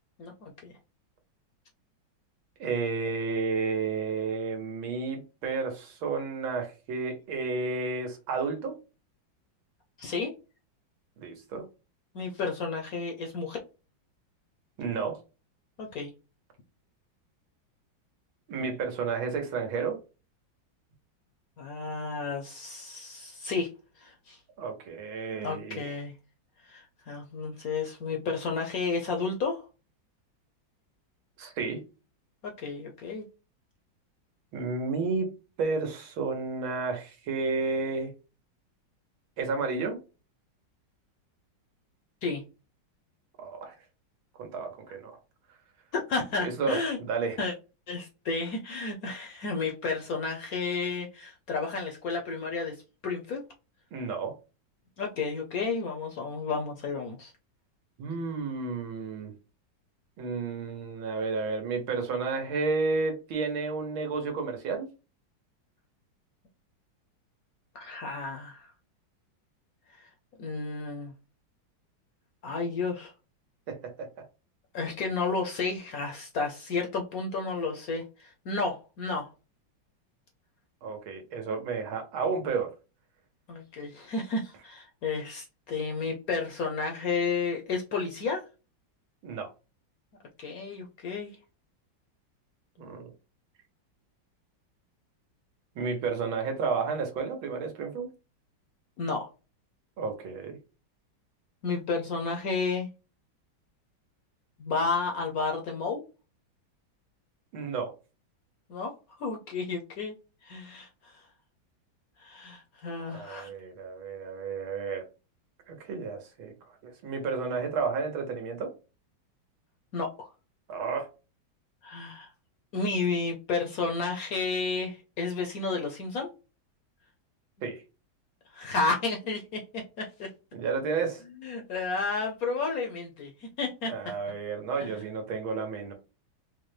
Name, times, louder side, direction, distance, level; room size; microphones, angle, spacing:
voice 1, 0.2-0.8 10.0-10.3 12.1-13.6 15.8-16.1 21.6-24.4 25.3-26.1 26.6-29.7 32.4-33.3 42.2-42.4 45.9-47.0 47.4-47.5 47.9-53.4 55.0-57.3 67.7-68.7 69.9-70.1 70.4-71.1 72.4-73.1 74.7-79.3 83.5-88.4 90.4-91.4 99.0-99.3 101.6-102.9 104.6-106.0 108.7-110.1 110.4-111.2 112.2-113.5 119.9-120.3 121.8-122.3 122.7-126.3 128.5-130.3 131.4-133.9 134.8-135.0, left 4 dB, 65° left, 0.9 m, -32 dB
voice 2, 2.6-8.8 11.2-11.6 14.8-15.2 18.5-20.0 24.6-25.9 31.4-31.8 34.5-35.3 35.6-38.1 39.4-40.0 43.4-43.7 44.4-45.2 46.4-47.4 53.9-54.3 58.0-59.3 60.2-64.9 73.7-74.1 80.8-82.7 89.2-89.5 92.8-93.1 95.8-98.1 100.0-100.6 107.5-107.9 113.1-115.0 115.7-116.5 116.8-118.7 120.7-121.1 127.6-127.8 130.5-131.2 133.9-135.9, right 4 dB, 90° right, 1.9 m, -31 dB
4.5 x 2.2 x 3.2 m
omnidirectional pair, 2.2 m